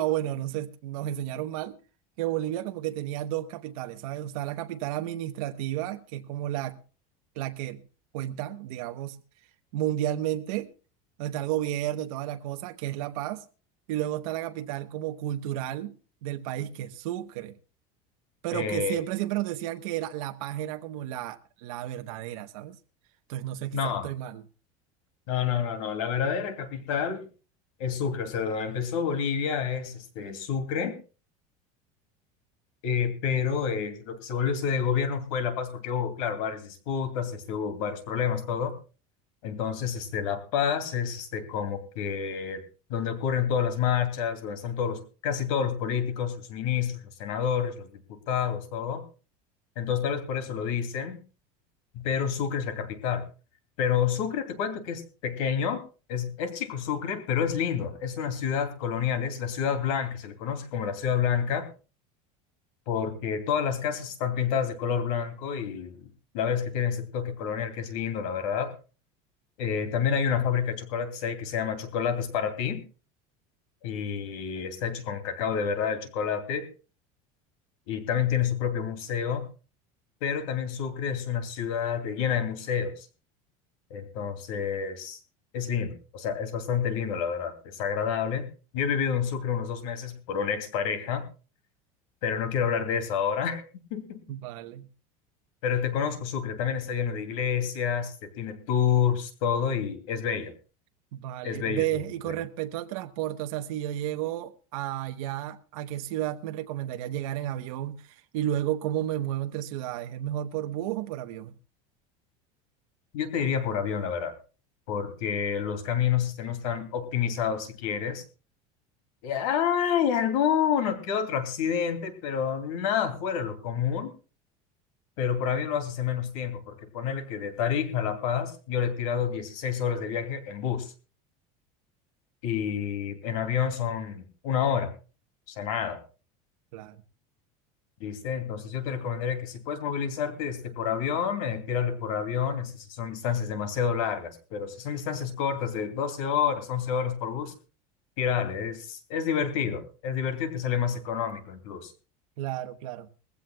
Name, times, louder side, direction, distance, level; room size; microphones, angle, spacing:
voice 1, 0.0-1.8 2.2-6.8 7.4-7.8 8.1-9.2 9.7-10.7 11.2-13.4 13.9-17.6 18.4-22.8 23.3-24.4 94.3-94.9 101.1-111.5 136.7-137.0 152.4-153.1, right 13 dB, 85° right, 1.0 m, -32 dB
voice 2, 18.5-19.0 23.7-24.1 25.3-27.2 27.8-31.0 32.8-38.8 39.4-42.6 42.9-49.0 49.8-51.2 51.9-53.2 53.8-55.8 56.1-61.7 62.9-66.1 66.3-68.7 69.6-72.8 73.8-76.7 77.9-79.5 80.2-83.1 83.9-85.2 85.5-91.3 92.2-93.6 93.9-94.2 95.6-100.5 101.4-101.8 113.1-114.3 114.9-118.2 119.2-124.1 125.2-130.9 132.4-134.9 135.5-136.0 138.0-147.5 148.2-151.9, left 7 dB, 70° left, 2.7 m, -29 dB
21.5 x 15.5 x 2.3 m
cardioid pair, 180°, 18 cm